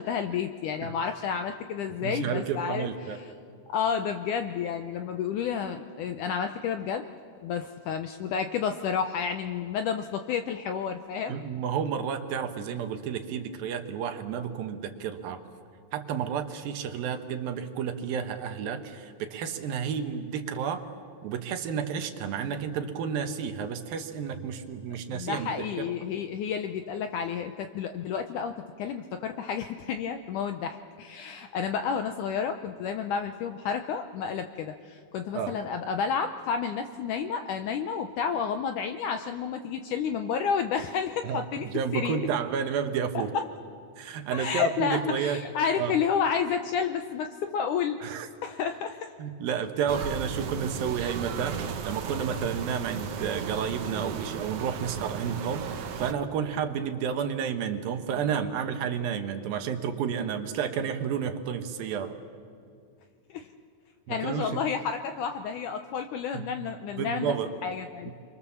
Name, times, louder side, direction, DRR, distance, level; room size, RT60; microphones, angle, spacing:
voice 1, 0.0-3.2 3.7-7.1 7.4-11.4 25.1-42.2 44.3-48.0 48.4-49.1 63.3-63.5 64.1-67.3 67.6-68.1, left 7 dB, 75° left, 7 dB, 1.9 m, -30 dB
voice 2, 2.0-3.2 11.3-15.4 15.9-20.9 21.2-25.5 25.8-25.9 35.3-35.5 41.2-43.3 44.0-45.4 45.8-45.9 48.0-48.3 49.2-62.2 64.1-64.6 66.3-66.6 67.0-67.5 68.1-68.2, right 7 dB, 75° right, 7 dB, 2.9 m, -31 dB
sound 1, 49.9-56.1, right 6 dB, 90° right, 1.3 m, -35 dB
28.5 x 23.0 x 7.1 m, 2.3 s
omnidirectional pair, 4.4 m